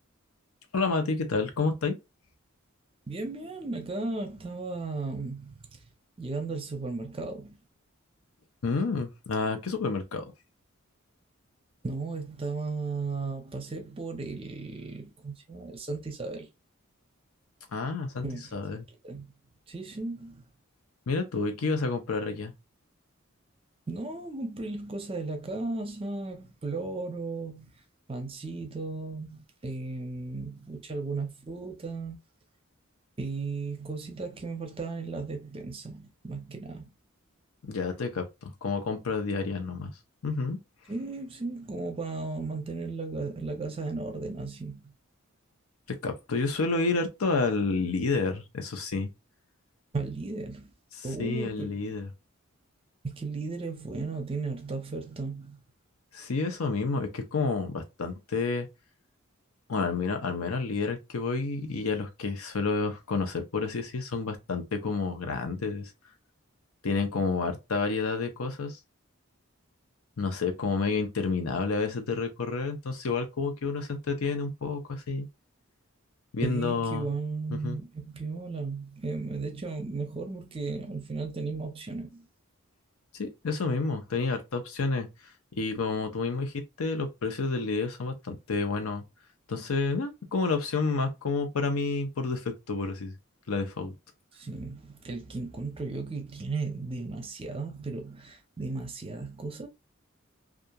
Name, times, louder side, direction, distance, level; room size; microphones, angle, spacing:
voice 1, 0.7-2.0 8.6-10.2 17.7-18.3 18.5-18.9 21.1-22.5 37.6-39.9 40.2-40.6 45.9-49.1 50.9-52.1 56.1-58.7 59.7-65.9 66.8-68.8 70.2-75.3 76.3-77.1 77.5-77.8 83.1-85.1 85.6-89.0 89.5-93.1 93.5-93.9, left 4 dB, 85° left, 0.6 m, -30 dB
voice 2, 3.1-5.8 6.2-7.6 11.8-16.5 18.2-18.6 19.0-19.3 19.7-20.4 23.9-27.7 28.1-32.2 33.2-36.9 40.9-44.8 49.9-50.7 51.0-51.9 53.0-55.6 76.4-82.3 94.3-99.7, right 3 dB, 25° right, 0.5 m, -35 dB
2.8 x 2.3 x 2.3 m
head